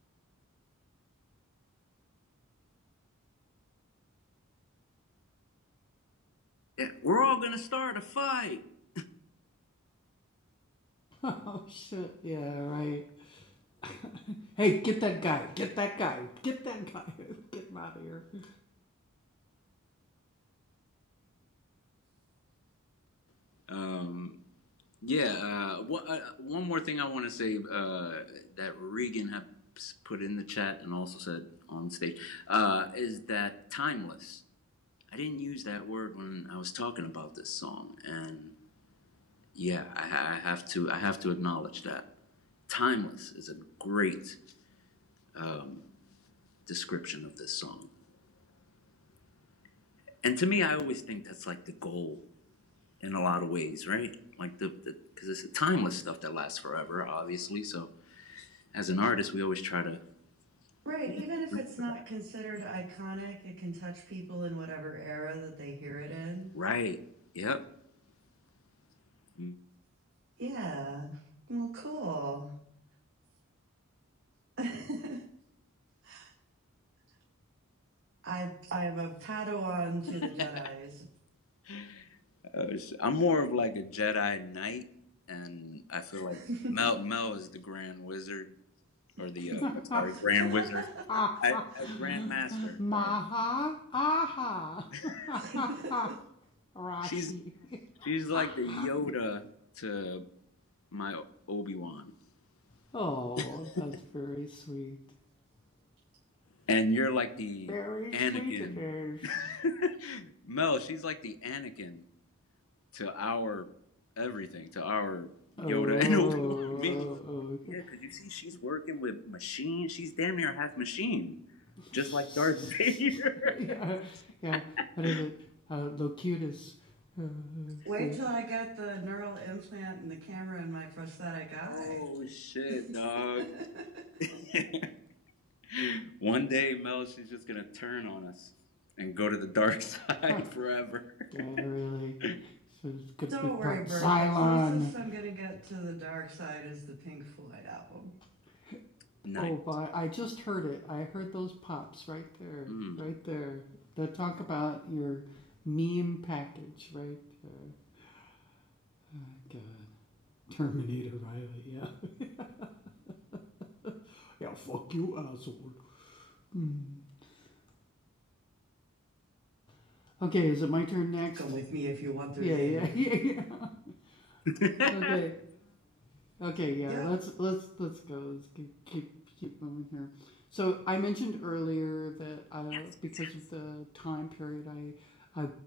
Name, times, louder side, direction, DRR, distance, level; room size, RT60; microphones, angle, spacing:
voice 1, 6.8-8.6 23.7-24.4 25.0-29.4 29.8-34.4 35.1-38.5 39.5-42.0 42.7-44.4 45.3-45.8 46.7-47.9 50.2-52.2 53.0-54.1 54.4-57.9 58.2-60.0 61.5-61.6 66.5-67.0 67.3-67.6 69.4-69.5 80.1-80.3 81.7-82.1 82.5-84.8 85.3-86.4 86.7-88.5 89.2-89.7 89.9-90.8 91.4-93.1 94.9-95.3 97.0-97.3 98.0-99.4 99.8-100.2 100.9-101.2 101.5-102.1 103.4-103.9 106.7-107.8 108.1-108.9 109.2-112.0 112.9-113.7 114.2-115.3 115.6-117.1 117.7-121.4 121.9-123.5 124.5-125.2 131.6-133.5 134.2-134.7 135.6-138.5 139.0-141.6 142.2-142.4 149.2-149.5 152.7-153.1 174.5-175.2 182.7-182.8 183.1-183.3, left 3 dB, 80° left, 10 dB, 1.0 m, -33 dB
voice 2, 11.2-13.5 13.8-18.6 89.4-90.1 91.1-96.1 96.7-97.4 97.7-98.9 102.9-105.0 107.7-109.3 115.6-117.9 121.8-123.0 123.4-124.6 125.0-125.3 125.7-126.9 127.2-128.2 140.3-140.4 141.3-142.2 142.8-144.9 148.6-148.8 149.4-153.6 154.0-158.4 159.1-159.9 160.5-162.7 163.3-163.4 163.8-167.5 170.2-171.4 172.4-174.4 174.9-175.3 176.4-179.1 179.4-185.5, left 1 dB, 25° left, 5 dB, 0.8 m, -35 dB
voice 3, 60.9-66.5 70.4-71.2 71.5-72.5 74.6-75.2 76.0-76.3 78.2-81.1 86.3-86.9 89.4-89.6 90.3-90.9 91.8-92.0 92.5-92.7 95.3-96.1 127.8-132.1 132.7-132.8 133.4-134.2 143.3-148.1 171.4-173.0 176.9-177.1, right 2 dB, 60° right, -2 dB, 1.8 m, -38 dB
19.0 x 7.8 x 3.7 m, 0.72 s
head